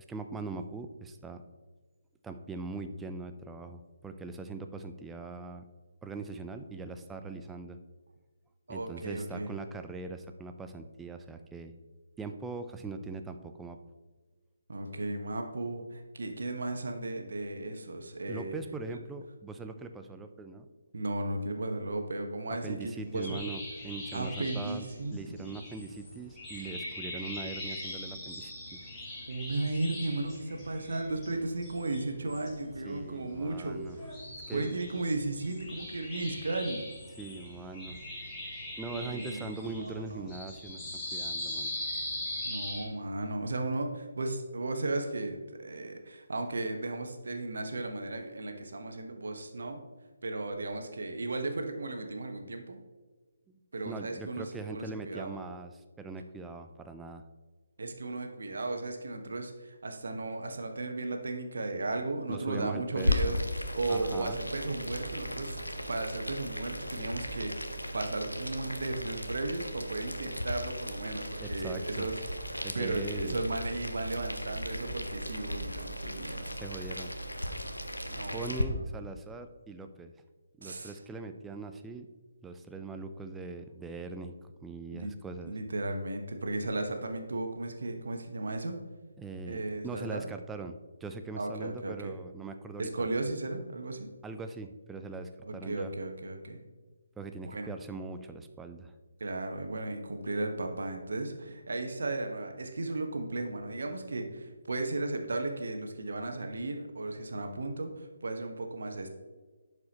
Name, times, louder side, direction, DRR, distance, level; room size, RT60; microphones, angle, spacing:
voice 1, 0.1-1.4 2.2-5.6 6.0-7.8 8.7-11.7 12.2-13.8 18.3-20.7 22.6-28.9 32.9-34.0 34.5-34.8 37.2-38.0 38.8-41.7 53.5-53.6 53.8-57.2 62.3-63.3 63.9-64.4 71.4-72.1 72.6-73.4 76.5-77.1 78.1-80.1 80.6-82.1 82.4-84.4 84.6-85.5 89.2-93.1 94.2-95.9 97.2-98.9, right 3 dB, 10° right, 7 dB, 0.4 m, -41 dB
voice 2, 8.7-9.5 14.7-18.5 18.9-19.0 20.9-23.4 24.1-25.4 29.3-33.8 34.5-36.8 38.9-40.3 42.4-49.8 50.2-52.8 53.7-55.3 57.8-65.6 65.9-72.1 72.7-76.5 78.1-78.8 80.6-81.0 84.9-85.1 85.4-88.8 89.4-90.3 91.4-92.1 92.8-94.1 95.5-96.6 97.5-97.7 99.2-109.1, right 2 dB, 60° right, 4 dB, 1.1 m, -35 dB
sound 1, 23.0-42.9, left 1 dB, 15° left, 1.9 m, -41 dB
Boiling, 63.0-78.6, left 1 dB, 90° left, 0.8 m, -36 dB
11.0 x 4.8 x 2.9 m, 1.3 s
figure-of-eight pair, 145°, 0 cm